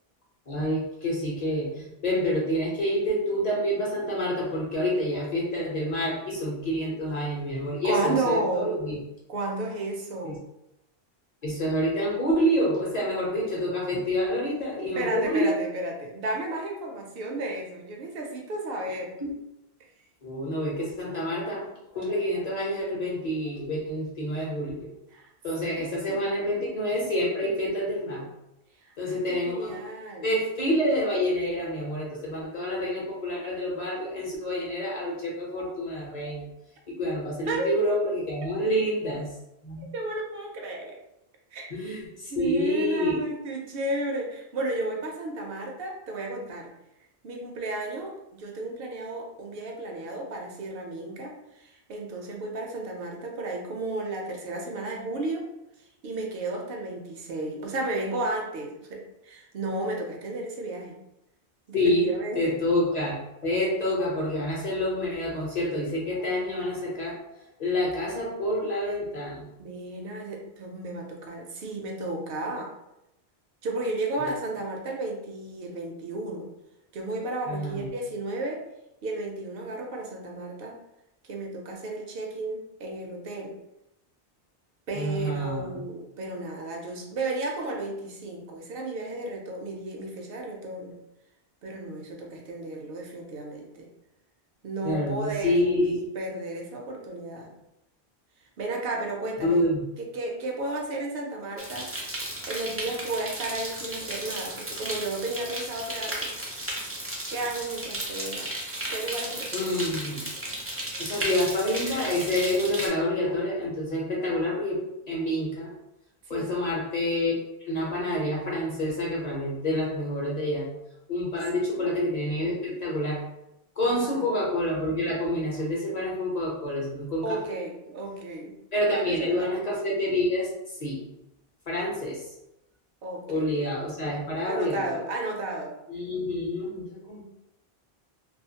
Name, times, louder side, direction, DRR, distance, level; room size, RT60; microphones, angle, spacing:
voice 1, 0.5-9.0 10.2-10.3 11.4-15.6 19.2-19.3 20.2-24.9 25.4-28.3 29.0-29.8 30.2-36.5 37.0-39.4 39.6-39.8 41.7-43.2 61.7-67.2 67.6-69.5 74.2-74.3 77.5-77.8 84.9-85.8 94.8-96.1 99.4-99.8 109.5-110.3 111.0-115.7 116.3-117.3 117.6-120.7 121.1-123.2 123.8-127.4 128.7-130.5 130.8-131.1 131.7-132.2 133.3-135.0 135.9-137.2, left 1 dB, 45° left, -4 dB, 0.8 m, -28 dB
voice 2, 7.8-8.8 9.3-10.4 15.0-19.1 25.1-25.3 25.6-26.3 28.8-30.3 37.5-37.9 39.9-41.0 41.5-41.7 42.3-46.7 47.2-55.4 56.0-61.0 61.7-62.6 69.6-72.7 73.6-76.5 76.9-78.6 79.0-80.8 81.2-83.6 84.9-91.0 91.6-93.9 94.6-95.7 96.2-97.5 98.6-99.7 100.0-106.3 107.3-108.5 108.9-109.8 116.3-116.7 121.6-121.9 123.8-124.2 127.2-128.5 128.9-129.5 133.0-133.5 134.4-135.8, right 2 dB, 70° right, 1 dB, 0.7 m, -33 dB
sound 1, 101.6-112.9, right 1 dB, 25° right, 0.3 m, -34 dB
2.4 x 2.4 x 2.7 m, 0.86 s
omnidirectional pair, 1.0 m